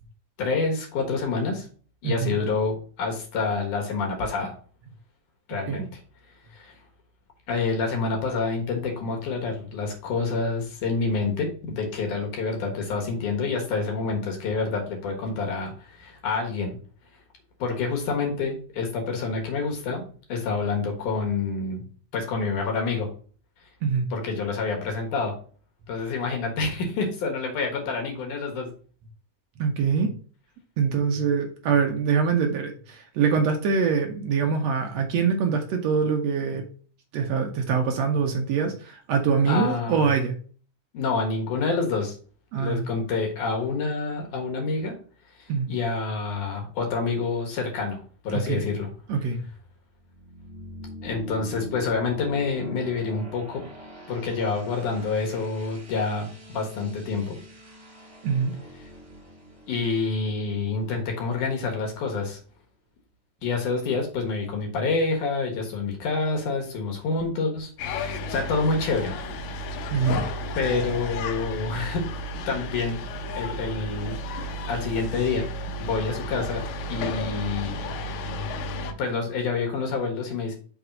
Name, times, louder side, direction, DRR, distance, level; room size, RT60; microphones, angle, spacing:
voice 1, 0.4-1.7 2.0-4.5 5.5-5.9 6.5-6.7 7.5-16.8 17.6-20.0 20.3-21.8 22.1-23.1 24.1-25.3 25.9-28.7 39.5-40.1 40.9-42.2 42.5-44.9 45.4-48.9 51.0-53.6 54.1-57.4 59.7-62.4 63.4-69.1 70.6-72.0 72.5-73.0 73.3-75.5 75.8-76.6 76.9-77.7 79.0-80.6, left 4 dB, 70° left, 2 dB, 2.8 m, -27 dB
voice 2, 2.0-2.4 5.5-5.8 23.8-24.1 29.6-30.1 30.8-36.7 37.1-40.4 42.5-42.8 45.5-45.7 48.3-48.7 49.1-49.4 58.2-58.5 69.9-70.2, right 6 dB, 75° right, 4 dB, 1.6 m, -24 dB
sound 1, 49.1-61.7, right 1 dB, 15° right, 2.1 m, -44 dB
sound 2, 67.8-78.9, left 1 dB, 90° left, 2.5 m, -33 dB
5.9 x 3.6 x 5.2 m, 0.42 s
omnidirectional pair, 3.9 m